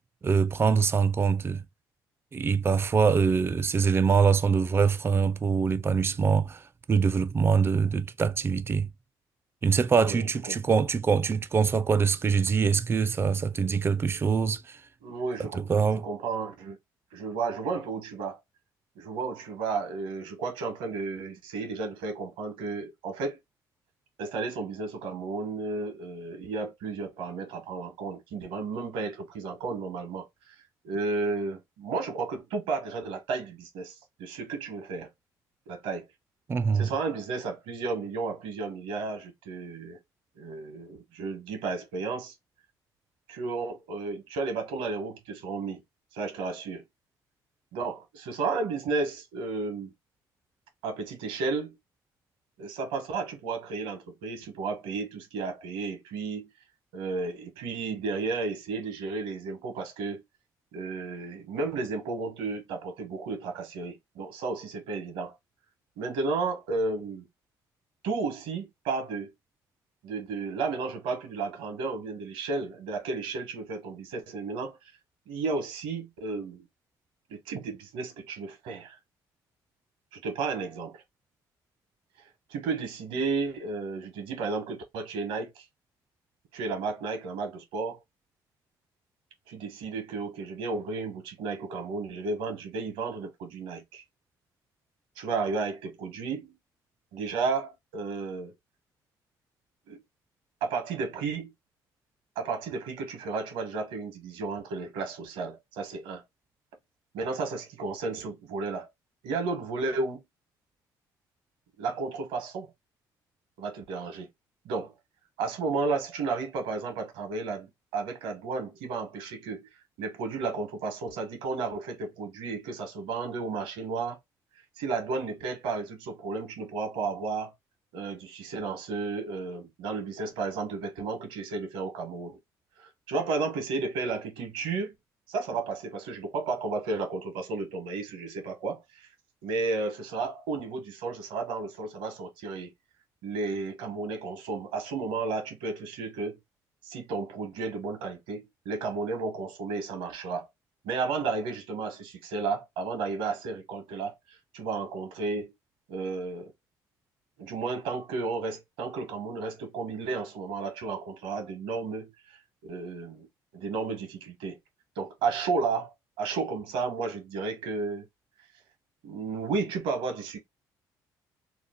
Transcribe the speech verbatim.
euh, prendre ça en compte. Et parfois, euh, ces éléments-là sont de vrais freins pour l'épanouissement, pour le développement de, de toute activité. Je ne sais pas, tu, Oui, tu, tu, con- tu, con- tu, tu conçois quoi de ce que je dis? Est-ce que ça, ça te dit quelque chose? oui, Ça je, te com- je parle? comprends, je, je vois, je vois un peu où tu vas. Je vois où tu vas. Euh, je crois que tu es en train d'essayer déjà de faire comprendre que, en fait, installer son business au Cameroun, euh, il y a plusieurs paramètres à prendre en compte qui ne devraient même pas être pris en compte normalement. Euh, moi, je crois que tout part déjà de la taille du business, de ce que tu veux faire, la taille. Ce Mhm. sera un business à plusieurs millions, à plusieurs milliards. Je te, euh, je le dis par expérience. Tu, euh, tu as les bâtons dans les roues qui te seront mis. Ça, je te rassure. Donc, ce sera un business euh, à petite échelle. Ça passera. Tu pourras créer l'entreprise, tu pourras payer tout ce qu'il y a à payer et puis, euh, et puis derrière, essayer de gérer les impôts parce que euh, même les impôts vont te t'apporter beaucoup de tracasseries. Donc, ça aussi, c'est pas évident. Maintenant, euh, tout aussi part de de, de, là maintenant je parle plus de la grandeur ou bien de l'échelle, de à quelle échelle tu veux faire ton business. Mais maintenant, il y a aussi euh, le type de business que tu veux faire. Je te prends un exemple. Tu peux décider, euh, je te dis par exemple que toi tu es Nike, tu es la marque Nike, la marque de sport. Tu décides que ok, je viens ouvrir une boutique Nike au Cameroun, je vais vendre, je vais y vendre des produits Nike. Tu vas arriver avec tes produits. Déjà, euh, à partir des prix, à partir des prix que tu feras, tu vas déjà faire une division entre les classes sociales. Ça, c'est un. Maintenant, ça, c'est ce qui concerne ce volet-là. Il y a l'autre volet où la contrefaçon va te déranger. Donc, à ce moment-là, si tu n'arrives pas, par exemple, à travailler la, avec la douane qui va empêcher que les produits de la contrefaçon, ça dit qu'on a refait tes produits et que ça se vende au marché noir, si la douane ne t'aide pas à résoudre ce problème, tu ne pourras pas avoir euh, du succès dans, ce, euh, dans le business, par exemple, de vêtements que tu essaies de faire au Cameroun. Tu vas, par exemple, essayer de faire l'agriculture. Ça, ça va passer parce que je ne crois pas qu'on va faire la contrefaçon de ton maïs ou je ne sais pas quoi. Mais euh, ce sera au niveau du sol, ce sera dans le sol, ça va sortir et les Camerounais consomment. À ce moment-là, tu peux être sûr que si ton produit est de bonne qualité, les Camerounais vont consommer et ça marchera. Mais avant d'arriver justement à ce succès-là, avant d'arriver à ces récoltes-là, tu vas rencontrer, euh, du moins tant que, on reste, tant que le Cameroun reste comme il est en ce moment-là, tu rencontreras d'énormes euh, d'énormes difficultés. Donc, à chaud là, à chaud comme ça, moi, je dirais que oui, tu peux avoir du succès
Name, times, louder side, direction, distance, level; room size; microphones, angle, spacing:
voice 1, 0.2-1.6 2.3-8.9 9.6-14.8 15.4-16.1 36.5-36.9, right 5 dB, 25° right, 0.3 m, -24 dB
voice 2, 10.0-10.8 15.0-15.7 16.0-16.8 17.1-18.4 19.0-23.4 24.2-30.5 30.8-35.1 35.7-36.0 36.7-40.0 40.4-42.3 43.3-45.8 46.1-46.8 47.7-49.9 50.8-51.8 52.6-56.5 56.9-60.2 60.7-65.3 66.0-67.3 68.0-69.3 70.0-74.8 75.3-76.7 77.3-79.0 80.1-81.0 82.5-85.6 86.5-88.0 89.5-94.0 95.2-96.6 97.1-98.5 99.9-100.0 100.6-101.5 102.4-106.2 107.1-108.9 109.2-110.2 111.8-112.7 113.6-114.3 114.6-114.9 115.4-119.7 120.0-124.2 124.8-127.5 127.9-132.4 132.8-134.9 135.3-139.1 139.4-142.7 143.2-146.4 146.8-150.5 150.8-155.5 155.9-156.5 157.4-162.4 162.7-163.3 163.5-164.6 165.0-168.1 169.0-170.4, right 4 dB, 90° right, 1.0 m, -33 dB
2.7 x 2.0 x 3.4 m
supercardioid pair, 80°, 9 cm